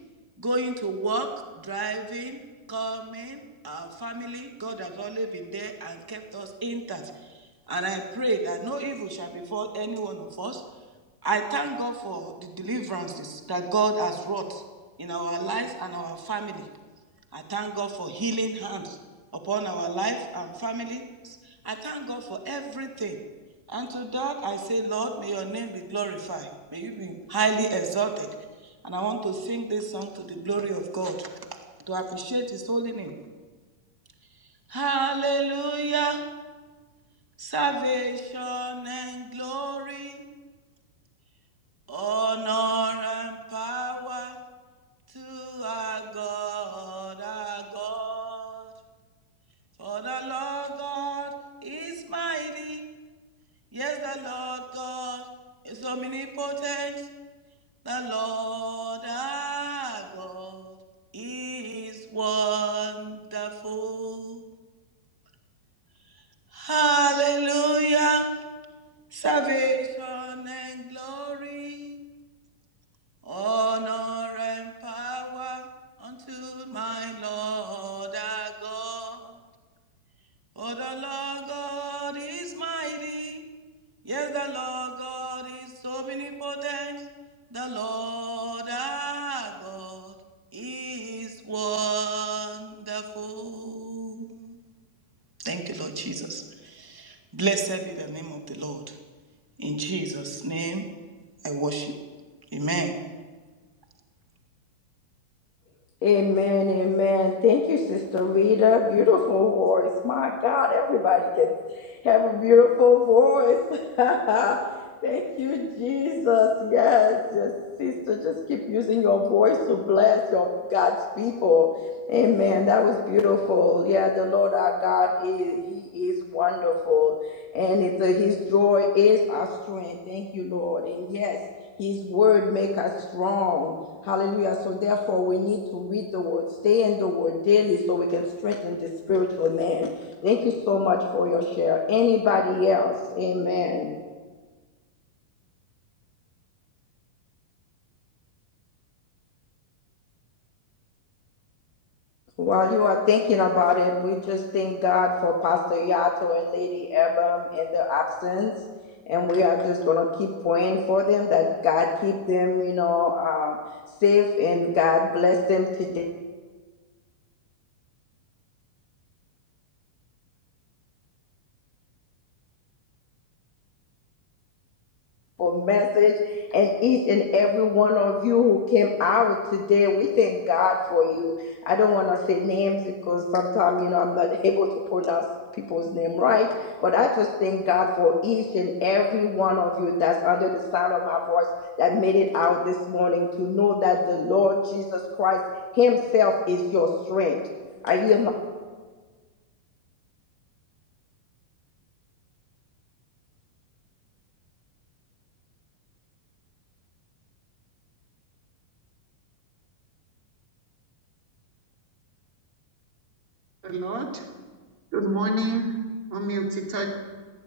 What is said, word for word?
going to work, driving, coming, our family. God has always been there and kept us intact. And I pray that no evil shall befall any one of us. I thank God for the deliverances that God has wrought in our lives and our family. I thank God for healing hands upon our life and families. I thank God for everything. And to that I say, Lord, may your name be glorified. May you be highly exalted. And I want to sing this song to the glory of God, to appreciate his holy name. Hallelujah, salvation and glory, honor and power to our God, our God. For the Lord God is mighty. Yes, the Lord God is omnipotent. The Lord our God is wonderful. Hallelujah, salvation and glory, honor and power unto my Lord our God. For the Lord God is mighty. Yes, the Lord God is omnipotent. The Lord our God is wonderful. Thank you, Lord Jesus. Blessed be the name of the Lord. In Jesus' name I worship. Amen. Amen, amen. Thank you, Sister Rita. Beautiful voice. My God, everybody can have a beautiful voice. Thank you, Jesus. Yes, yes, sister, just keep using your voice to bless your God's people. Amen. That was beautiful. Yeah, the Lord our God is, he is wonderful. And it's, uh, his joy is our strength. Thank you, Lord. And yes, his word make us strong. Hallelujah. So therefore we need to read the word, stay in the word daily so we can strengthen the spiritual man. Thank you so much for your share. Anybody else? Amen. While you are thinking about it, we just thank God for Pastor Yato and Lady Ebam in their absence. And we are just going to keep praying for them, that God keep them, you know, uh, safe, and God bless them today. For message, and each and every one of you who came out today, we thank God for you. I don't want to say names because sometimes, you know, I'm not able to pronounce people's name right, but I just thank God for each and every one of you that's under the sound of my voice that made it out this morning, to know that the Lord Jesus Christ himself is your strength. I hear my Lord. Good morning, Mommy Utita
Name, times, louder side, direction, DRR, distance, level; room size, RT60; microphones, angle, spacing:
voice 1, 0.4-1.3 1.5-2.4 2.7-10.6 11.2-14.6 15.0-16.7 17.3-19.0 19.3-23.2 23.7-28.3 28.6-31.6 31.9-33.1 34.7-36.2 37.4-40.2 41.9-44.4 45.1-48.7 49.8-51.3 51.6-52.8 53.7-55.3 55.6-57.1 57.8-60.8 61.1-64.5 66.5-68.3 69.1-72.0 73.2-75.7 76.0-79.3 80.5-83.4 84.0-87.1 87.5-90.1 90.5-94.6 95.4-98.9 99.6-100.8 101.4-101.9 102.5-102.9, right 3 dB, 15° right, 4 dB, 0.8 m, -30 dB
voice 2, 106.0-114.6 115.0-117.5 117.8-121.7 122.1-131.4 131.8-133.8 134.0-139.9 140.2-144.0 152.4-158.5 159.1-163.6 164.0-166.1 175.4-185.2 185.7-191.5 191.8-195.4 195.7-197.4 197.8-198.3, left 5 dB, 55° left, 1 dB, 2.5 m, -22 dB
voice 3, 213.6-214.3 214.9-215.7 216.1-216.9, right 2 dB, 40° right, 1 dB, 3.8 m, -27 dB
20.0 x 17.0 x 9.0 m, 1.4 s
omnidirectional pair, 4.1 m